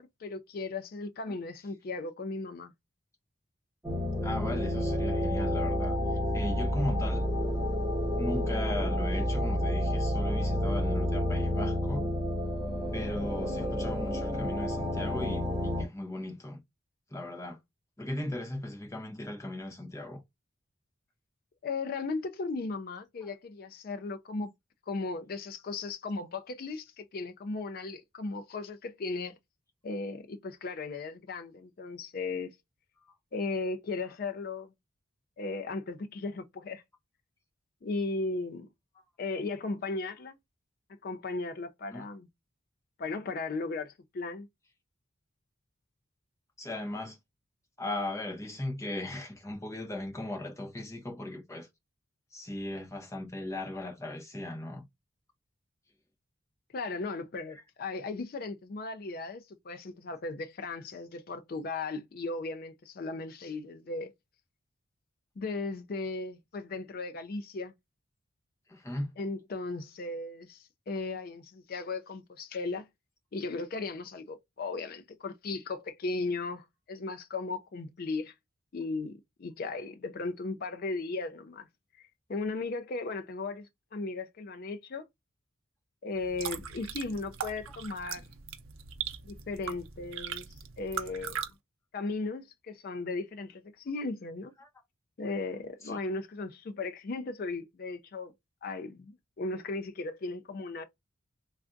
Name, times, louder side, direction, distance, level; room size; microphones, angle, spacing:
voice 1, 0.0-2.7 21.6-24.5 24.9-29.3 29.8-32.5 33.3-34.7 35.4-36.8 37.8-38.7 39.2-40.4 41.0-42.3 43.0-44.5 56.7-64.1 65.4-67.7 69.2-72.9 73.3-78.3 78.7-81.7 82.0-83.7 83.9-85.1 86.0-88.2 89.2-90.5 90.8-91.4 91.9-94.5 95.2-98.3 98.6-100.8, left 3 dB, 45° left, 0.4 m, -36 dB
sound 1, 3.8-15.8, left 1 dB, 10° right, 1.4 m, -30 dB
voice 2, 4.2-7.2 8.2-12.1 12.9-16.6 17.1-17.6 18.0-20.2 23.2-23.3 33.1-33.2 39.0-39.1 41.9-42.1 46.6-47.2 47.8-51.7 52.3-54.8 57.5-57.6 68.7-69.1 94.6-94.7 95.8-96.0, left 1 dB, 15° left, 0.7 m, -37 dB
sound 2, 86.1-91.5, right 8 dB, 90° right, 0.5 m, -40 dB
3.3 x 2.3 x 2.5 m
head